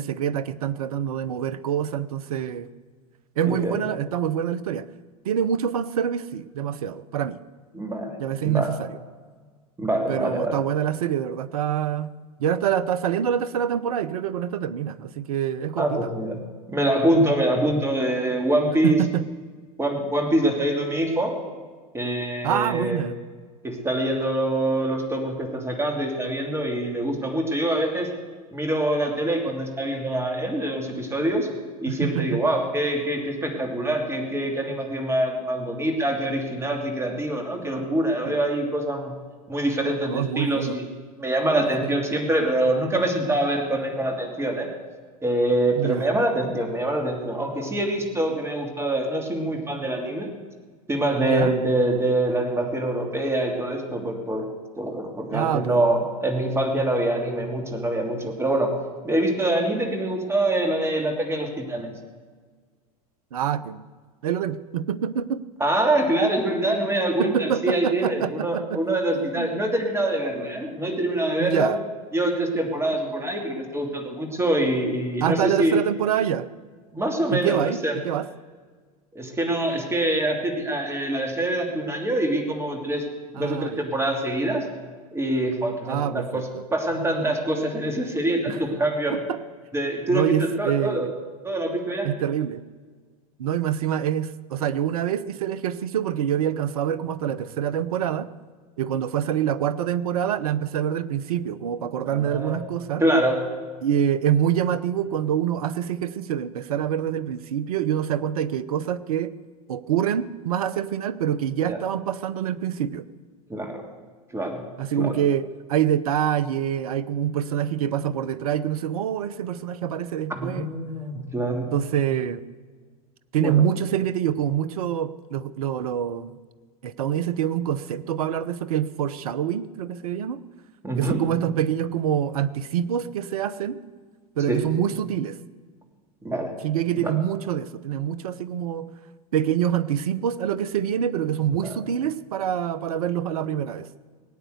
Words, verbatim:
secretas que están tratando de mover cosas, entonces es muy buena, está muy buena la historia. Tiene mucho fanservice, sí, demasiado, para mí. Vale, ya a veces innecesario. Vale, pero vale, está vale. buena la serie, de verdad está... Y ahora está, está saliendo la tercera temporada y creo que con esta termina, así que es cortita. Ah, pues me la apunto, me la apunto. De One Piece, One, One Piece lo está leyendo mi hijo, que, ah, bueno. que está leyendo los tomos que está sacando y está viendo y le gusta mucho. Yo a veces miro la tele cuando está viendo a él los episodios y siempre digo, wow, qué, qué, qué espectacular, qué, qué, qué animación más, más bonita, qué original, qué creativo, ¿no? Qué locura. Yo veo ahí cosas muy diferentes de estilos. Me llama la atención siempre, pero nunca me he sentado a ver con, con atención, ¿eh? ¿eh? Pero me llama la atención, me llama la atención. Aunque sí he visto que me ha gustado, no soy muy fan del anime, soy más de, de, de la animación europea y todo esto, pues por, por, porque ah, antes no, en mi infancia no había anime mucho, no había mucho. Pero bueno, he visto de anime que me gustaba de la del Ataque de los Titanes. Ah, que... ahí lo tengo. Ah, claro, es verdad, no me he dado cuenta, sí, ahí tienes, uno, uno de los titanes. No he terminado de verlo, ¿eh? No he terminado de verlo. Ya. Llevo tres temporadas por ahí, pero me está gustando mucho y... y ¿hasta no sé la si... tercera temporada ya? Más o menos. ¿Qué vas? ¿Qué vas? Es que no, es que hace, eh, la dejé de ver hace un año y vi como tres, ah. dos o tres temporadas seguidas y joder, ah, tantas cosas, pasan tantas cosas en esa serie, tantos cambios. De, ¿Tú no, lo has visto todo, eh, todo? ¿Todo lo has visto ya? Es terrible. No, y más encima es... O sea, yo una vez hice el ejercicio porque yo había alcanzado a ver como hasta la tercera temporada y cuando fue a salir la cuarta temporada la empecé a ver del principio, como para acordarme de algunas cosas. Claro. Y eh, es muy llamativo cuando uno hace ese ejercicio de empezar a ver desde el principio y uno se da cuenta de que hay cosas que ocurren más hacia el final, pero que ya claro. estaban pasando en el principio. Claro, claro. Así como claro. que hay detalle, hay como un personaje que pasa por detrás y que uno dice, oh, ese personaje aparece después. Claro. Entonces... Tiene bueno. muchos secretillos, como muchos los, los, los estadounidenses tienen un concepto para hablar de eso que es el foreshadowing, creo que se llama, uh-huh. que son como estos pequeños como anticipos que se hacen, pero sí. que son muy sutiles. Vale. Shingeki tiene vale. mucho de eso, tiene mucho así como pequeños anticipos a lo que se viene, pero que son muy sutiles para, para verlos a la primera vez.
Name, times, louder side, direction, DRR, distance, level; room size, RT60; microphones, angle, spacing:
voice 1, 0.0-2.7 3.4-4.9 5.2-7.4 8.2-9.0 10.1-12.1 12.4-16.1 18.8-19.2 22.4-23.2 31.9-32.4 38.3-38.4 40.1-40.8 41.8-41.9 45.8-46.1 51.2-51.6 55.3-55.9 63.3-63.8 64.2-65.4 67.2-68.8 69.1-69.5 71.4-71.8 75.2-76.5 77.3-77.8 78.0-78.3 83.4-83.9 85.9-86.6 88.5-88.6 89.1-89.4 90.1-91.1 92.0-92.6 93.4-98.3 98.8-103.0 103.8-109.3 109.7-113.1 114.8-120.7 121.7-122.4 123.3-126.3 126.8-130.4 131.0-133.8 134.4-135.4 136.6-138.9 139.3-143.9, right 9 dB, 70° right, 16 dB, 0.7 m, -26 dB
voice 2, 3.4-3.8 7.7-8.7 9.8-10.6 15.8-16.4 16.7-19.0 19.8-21.3 21.9-23.0 23.6-28.1 28.5-31.5 31.8-39.1 39.5-40.9 41.2-44.7 45.2-50.3 50.9-54.5 54.8-58.7 59.0-61.9 65.6-71.7 72.1-75.8 76.9-77.9 79.1-83.1 83.3-84.7 85.1-89.2 89.7-91.1 91.4-92.1 102.1-102.6 103.0-103.4 111.7-111.8 113.5-113.8 114.3-114.6 115.0-115.1 120.3-121.7 123.4-123.6 130.8-131.2 134.5-134.6 136.2-136.5 136.9-137.1 141.6-141.7, right 1 dB, 15° right, 2 dB, 2.9 m, -25 dB
18.5 x 9.0 x 8.1 m, 1.5 s
figure-of-eight pair, 85°, 20 cm